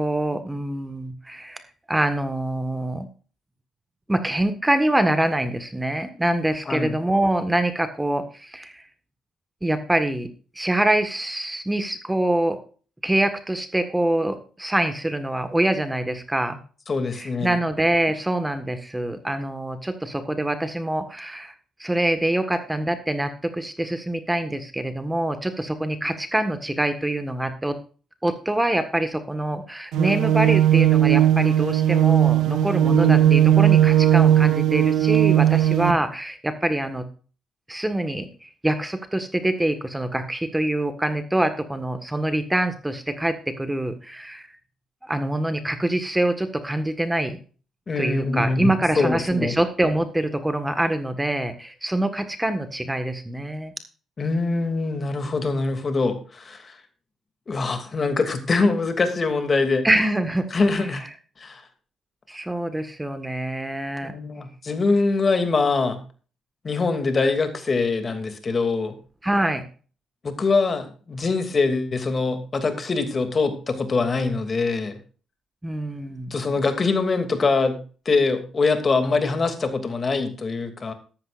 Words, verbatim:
こう、うーん、あの、ま、喧嘩にはならないんですね。なんですけれどはい。も、何かこう、やっぱり支払いすにすこう、契約としてこう、サインするのは親じゃないですか。そうですなね。のでそうなんです。あの、ちょっとそこで私も、それで良かったんだって納得して進みたいんですけれども、ちょっとそこに価値観の違いというのがあって、お夫はやっぱりそこのネームバリューっていうのがやっぱりどうしても残るものだっていうところに価値観を感じているし、私はやっぱりあの、すぐに約束として出ていくその学費というお金と、あとこの、そのリターンズとして返ってくる、あの、ものに確実性をちょっと感じてないうというか、今ーん、そうから探すんでしですね。ょって思ってるところがあるので、その価値観の違いですね。うーん、なるほどなるほど。うわ、なんかとっても難しい問題で。そうですよね。自分は今、日本で大学生なんですけどはい。僕は人生でその私立を通ったことはないのでうーと、ん。その学費の面とかって親とあんまり話したこともないというか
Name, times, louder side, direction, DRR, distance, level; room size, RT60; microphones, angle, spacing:
voice 1, 0.0-1.6 1.9-3.1 4.1-8.8 9.6-10.3 10.5-12.6 13.0-16.6 17.1-21.5 21.8-27.8 28.2-37.0 37.7-44.5 45.0-47.4 48.0-53.7 59.8-60.5 62.3-64.1 69.2-69.7 75.6-76.4, right 1 dB, 10° right, 9 dB, 1.5 m, -25 dB
voice 2, 16.9-17.6 32.8-33.6 47.9-49.6 54.2-56.8 57.5-59.9 60.5-61.0 61.4-61.6 64.0-66.0 66.6-68.9 70.2-75.0 76.3-80.9, left 3 dB, 40° left, 8 dB, 2.5 m, -23 dB
sound 1, 29.9-35.9, right 11 dB, 80° right, 1.4 m, -17 dB
13.5 x 11.5 x 2.5 m, 0.39 s
supercardioid pair, 70°, 0 cm